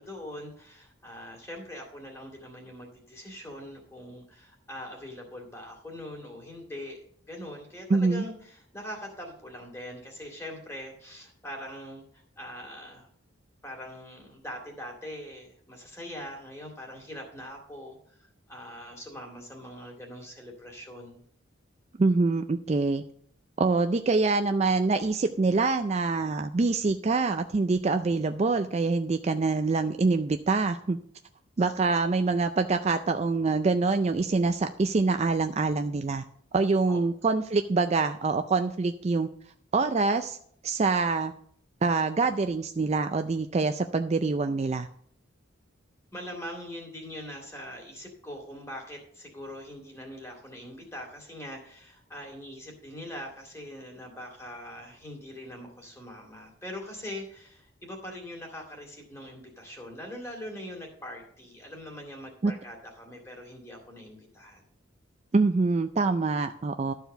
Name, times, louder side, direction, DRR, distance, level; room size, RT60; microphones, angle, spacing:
voice 1, 0.0-7.0 7.3-13.1 13.6-18.2 18.5-21.2 31.6-31.7 36.9-37.0 46.1-64.6, left 1 dB, 15° left, 1 dB, 2.3 m, -42 dB
voice 2, 7.9-8.2 22.0-23.0 23.6-31.0 31.6-36.2 36.5-39.3 39.7-40.4 40.6-41.3 41.8-44.9 62.4-62.5 65.3-66.9, right 3 dB, 30° right, 8 dB, 0.3 m, -25 dB
12.0 x 4.6 x 6.6 m, 0.62 s
head